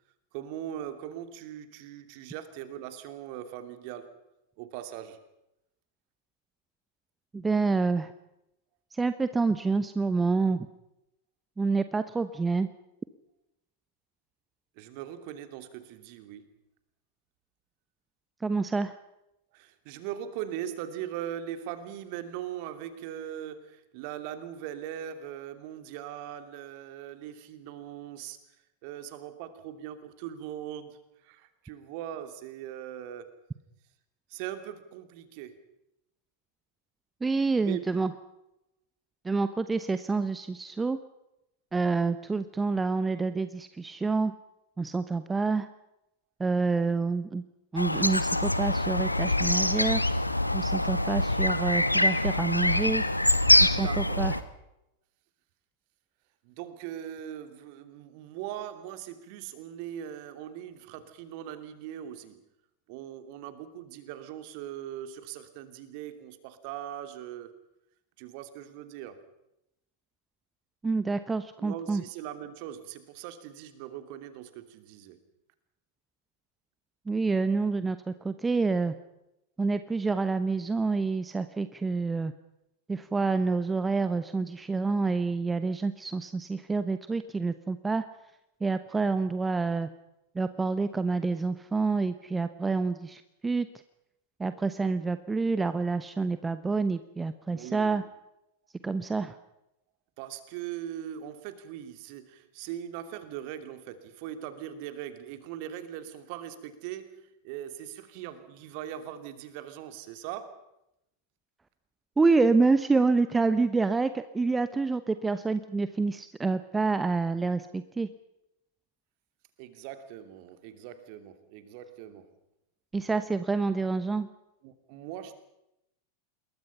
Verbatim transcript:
Comment, euh, comment tu, tu, tu gères tes relations euh, familiales au passage? Ben, euh, c'est un peu tendu en ce moment. On n'est pas trop bien. Je me reconnais dans ce que tu dis, oui. Comment ça? Je me reconnais, c'est-à-dire euh, les familles maintenant avec euh, la, la nouvelle ère euh, mondiale, euh, les finances, euh, ça va pas trop bien pour tout le monde. Tu vois, c'est euh, c'est un peu compliqué. Oui, Mais de mon, de mon côté, c'est sans dessus dessous. Euh, tout le temps, là, on est dans des discussions, on s'entend pas, euh, on, on ne s'entend pas sur les tâches ménagères, on s'entend pas sur euh, qui va faire à manger, on s'entend pas. d'accord. Donc euh, v- moi, moi c'est plus, on est, euh, on est une fratrie non alignée aussi. On, on a beaucoup de divergences euh, sur certaines idées qu'on se partage. Euh, tu vois ce que je veux dire? Hmm, d'accord, je Moi comprends. aussi, c'est la même chose. C'est pour ça que je t'ai dit, je me reconnais dans ce que tu disais. Oui, euh, nous, de notre côté, euh, on est plusieurs à la maison et ça fait que euh, des fois nos horaires sont différents et il y a des gens qui sont censés faire des trucs qu'ils ne font pas et après on doit euh, leur parler comme à des enfants et puis après on discute et après ça ne va plus, la relation n'est pas bonne et puis après ça, Oui. c'est comme ça. Parce que, en fait, oui, c'est c'est une affaire de règles, en fait. Il faut établir des règles. Et quand les règles, elles sont pas respectées, euh, c'est sûr qu'il y a- il va y avoir des divergences, c'est ça? Oui, et même si on établit des règles, il y a toujours des personnes qui ne finissent euh, pas à les respecter. Exactement, exactement, exactement. Et ça, c'est vraiment dérangeant. Moi, je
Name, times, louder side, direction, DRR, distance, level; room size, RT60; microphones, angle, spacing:
voice 1, 0.3-4.2 4.6-5.2 14.8-16.5 19.5-28.4 28.8-33.3 34.3-35.6 37.6-38.0 53.7-54.3 56.4-62.4 62.9-67.6 68.2-69.2 71.6-75.2 97.5-98.0 100.2-110.6 119.6-122.3 124.6-125.3, right 11 dB, 45° right, 9 dB, 2.7 m, -40 dB
voice 2, 7.3-8.1 8.9-10.7 11.6-12.7 18.4-18.9 37.2-38.1 39.2-41.0 41.7-44.3 44.8-45.7 46.4-47.4 47.7-50.0 50.5-53.0 53.6-54.3 70.8-72.0 77.1-78.9 79.6-82.3 82.9-88.0 88.6-89.9 90.3-93.7 94.4-98.0 98.8-99.3 112.2-118.1 122.9-124.3, right 4 dB, 10° right, 12 dB, 1.0 m, -27 dB
sound 1, 47.8-54.4, left 1 dB, 85° left, 1.2 m, -25 dB
27.5 x 22.0 x 5.7 m, 0.88 s
figure-of-eight pair, 90°, 0 cm